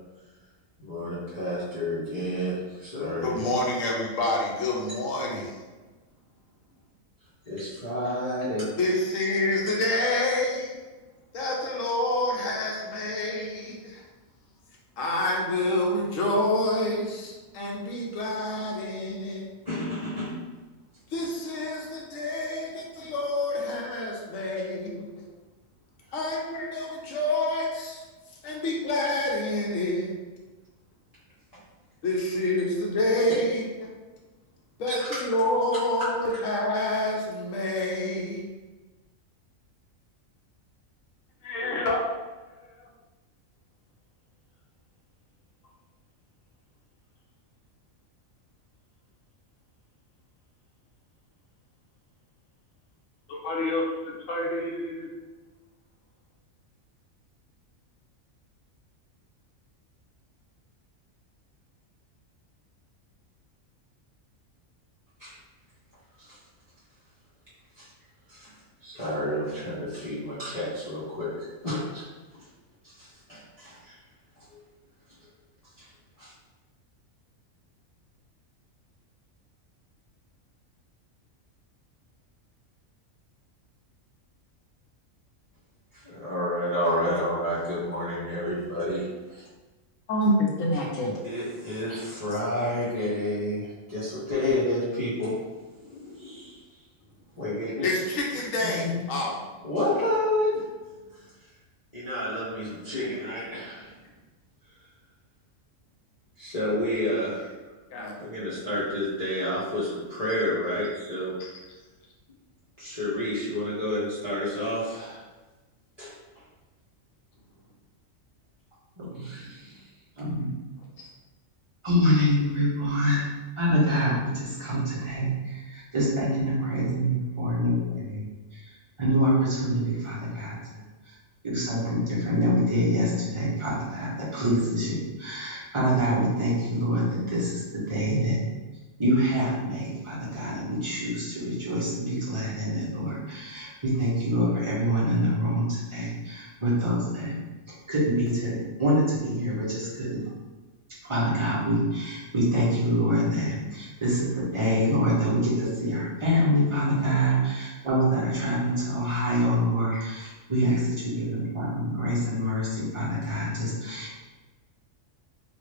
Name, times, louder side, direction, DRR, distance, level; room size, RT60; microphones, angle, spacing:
voice 1, 0.8-3.4 7.4-8.7 19.6-20.4 31.5-31.6 33.3-33.4 34.9-35.2 36.0-36.4 65.2-65.4 67.7-67.9 68.3-68.5 68.8-72.1 72.3-72.5 72.8-74.0 74.4-74.6 75.8-75.9 76.2-76.3 85.9-89.5 91.2-95.4 95.8-96.8 97.4-97.9 99.6-100.7 101.1-101.5 101.9-104.0 104.8-104.9 106.4-107.5 108.2-111.4 112.8-115.2 116.0-116.4 119.1-119.9 159.9-160.0, left 1 dB, 35° left, -12 dB, 0.8 m, -30 dB
voice 2, 3.2-5.5 8.8-10.8 11.3-14.0 15.0-19.4 21.1-25.1 26.1-28.0 28.4-30.1 32.0-33.6 34.8-38.4 41.4-42.1 42.6-42.7 53.3-55.1 90.1-91.1 97.8-99.3 107.9-108.2 111.4-111.5, left 1 dB, 75° left, -1 dB, 1.0 m, -27 dB
voice 3, 98.6-99.0 119.0-119.5 120.2-120.5 121.8-123.2 123.6-128.2 129.0-130.6 131.4-138.4 139.0-147.3 147.9-150.2 151.0-164.1, equal, 30° right, -7 dB, 0.7 m, -26 dB
3.0 x 2.4 x 3.2 m, 1.2 s
omnidirectional pair, 1.4 m